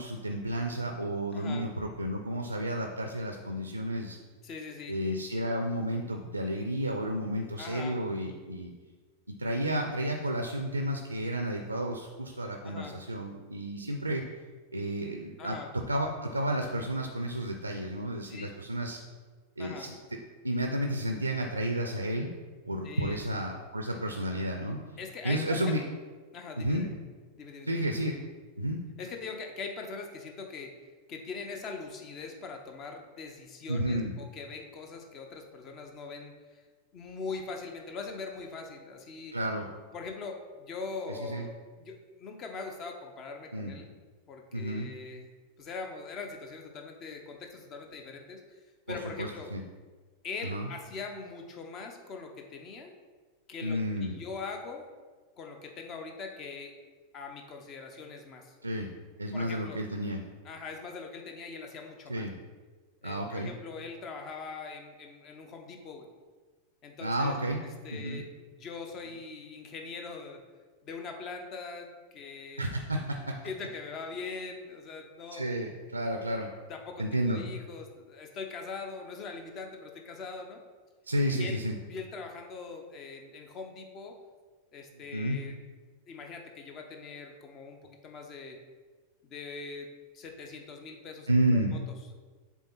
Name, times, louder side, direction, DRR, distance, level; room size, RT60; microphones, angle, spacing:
voice 1, 0.0-4.2 4.9-8.7 9.3-14.2 14.7-19.0 19.6-20.0 20.4-22.3 22.6-24.8 25.2-25.8 26.6-26.9 27.7-28.1 28.6-28.8 33.7-34.1 39.3-39.7 41.1-41.5 43.5-43.7 44.5-44.9 48.9-49.6 50.4-50.7 53.6-54.2 58.6-58.9 59.2-60.2 62.1-62.3 63.0-63.5 67.0-67.6 67.9-68.2 72.6-73.2 75.3-76.5 77.0-77.4 81.1-81.7 85.1-85.4 91.3-91.7, right 1 dB, 85° right, 4 dB, 0.5 m, -31 dB
voice 2, 1.3-1.7 4.4-5.0 7.6-8.0 12.6-13.0 15.4-15.7 18.3-18.5 19.6-19.9 22.8-23.2 25.0-25.7 26.3-26.9 27.3-27.8 29.0-30.7 31.1-36.7 36.9-39.3 39.9-44.0 44.3-45.3 45.6-49.5 50.2-52.9 53.5-54.9 55.4-56.7 57.1-58.6 59.3-59.8 60.4-62.3 63.0-66.1 66.8-67.3 67.8-70.4 70.8-72.6 73.4-75.4 76.7-80.6 81.4-81.6 81.9-84.1 84.7-85.6 86.1-88.6 89.2-89.9 90.1-91.8, left 4 dB, 35° left, 3 dB, 0.9 m, -42 dB
7.2 x 3.7 x 4.1 m, 1.4 s
figure-of-eight pair, 90°, 0 cm